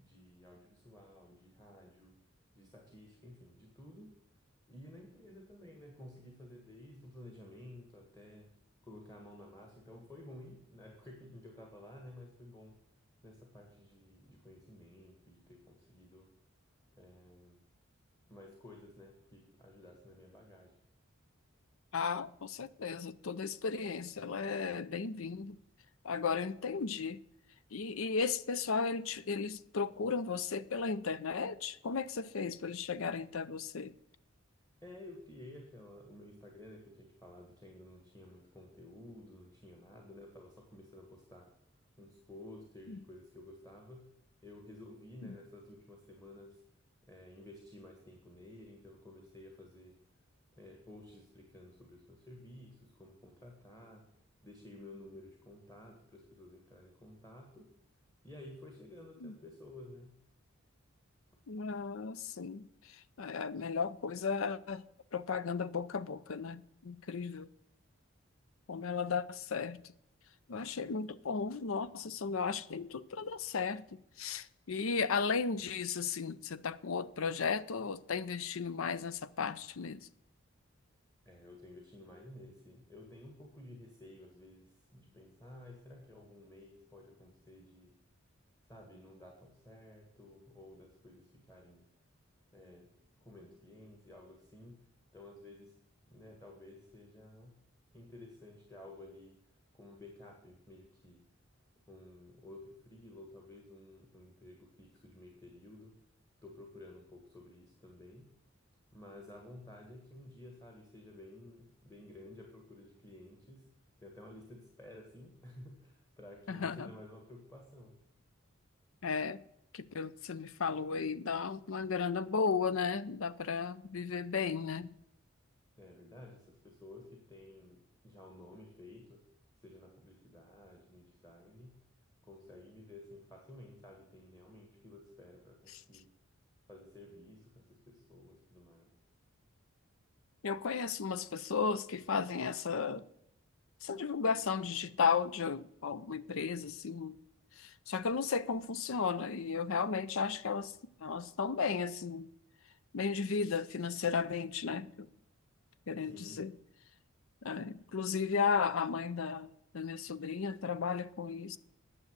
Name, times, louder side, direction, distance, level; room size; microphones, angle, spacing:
voice 1, 0.0-2.2 2.6-4.2 4.7-8.5 8.8-12.8 13.2-16.3 16.9-17.6 18.3-20.8 34.8-41.5 42.0-44.1 44.4-46.6 47.0-50.0 50.5-54.1 54.4-57.7 58.2-60.1 81.3-88.0 88.6-91.9 92.5-94.8 95.1-95.8 96.1-97.6 97.9-99.4 99.7-101.2 101.9-106.0 106.4-108.3 108.9-113.7 114.0-118.0 125.8-129.2 129.6-131.8 132.2-136.1 136.7-138.9 156.0-156.4, left 1 dB, 15° left, 1.6 m, -53 dB
voice 2, 21.9-25.6 26.0-27.2 27.7-33.9 42.9-43.0 45.2-45.4 59.2-59.3 61.5-64.8 65.1-67.5 68.7-69.8 70.5-73.8 74.2-80.1 116.5-116.9 119.0-119.4 119.7-124.9 135.7-135.8 140.4-143.0 143.8-147.2 147.6-152.3 152.9-155.1 155.9-156.5 157.4-161.6, left 5 dB, 75° left, 0.6 m, -35 dB
9.7 x 7.0 x 8.1 m
head